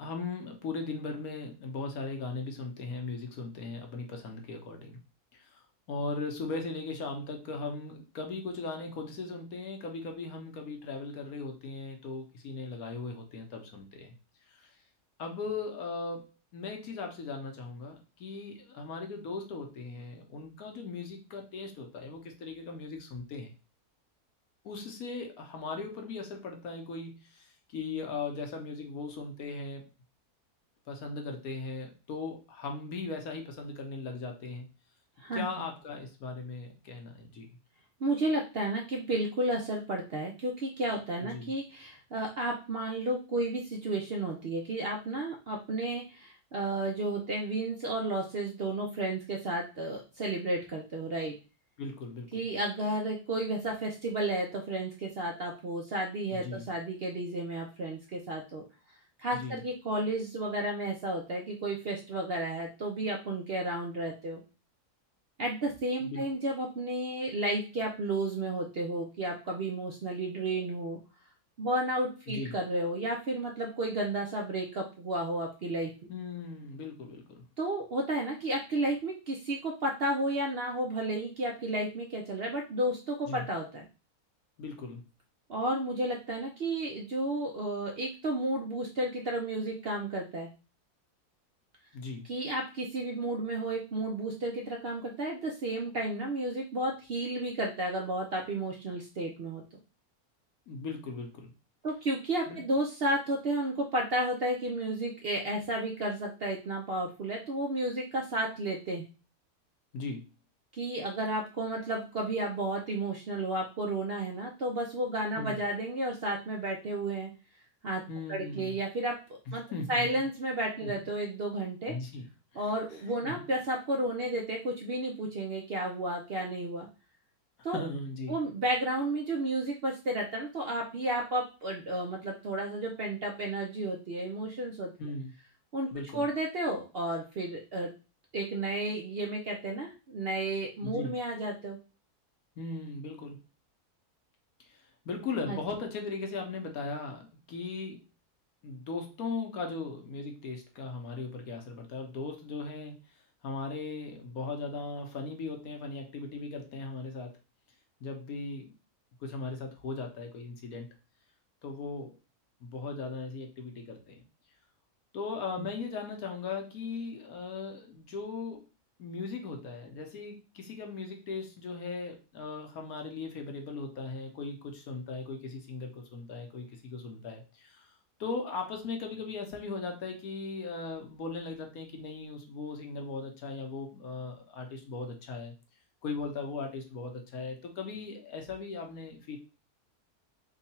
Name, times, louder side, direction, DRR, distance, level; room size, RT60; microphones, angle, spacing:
voice 1, 0.0-5.0 5.3-5.6 5.9-14.1 14.5-14.7 15.2-16.3 16.5-23.5 24.6-29.8 30.9-34.6 35.3-37.5 41.2-41.5 51.8-52.3 56.3-56.7 59.3-59.6 66.0-66.3 72.3-72.5 76.1-77.4 83.3-83.4 84.6-85.0 91.9-92.2 100.7-101.5 102.5-102.8 109.9-110.2 115.3-115.6 118.1-118.7 119.5-120.1 120.8-120.9 121.9-122.3 122.5-122.7 123.2-123.3 127.7-128.4 135.0-135.3 135.9-136.2 140.8-141.1 142.6-143.4 144.7-144.8 145.0-148.0 148.6-153.0 153.4-157.3 158.0-158.7 159.2-160.9 161.6-162.2 162.6-164.2 165.1-168.6 169.0-177.9 178.2-185.5 186.0-189.4, left 4 dB, 70° left, 3 dB, 1.3 m, -38 dB
voice 2, 38.0-51.3 52.3-58.6 59.2-64.4 65.4-71.0 71.6-75.9 77.6-83.9 85.5-90.5 92.2-99.6 101.8-109.1 110.7-117.3 117.8-118.0 118.3-119.1 119.5-119.6 119.9-121.9 122.5-126.9 127.6-127.8 128.3-134.9 135.7-137.9 138.3-141.8 145.5-145.6 165.6-165.7, right 1 dB, 55° right, 0 dB, 0.7 m, -32 dB
3.7 x 2.3 x 4.1 m, 0.32 s
omnidirectional pair, 1.6 m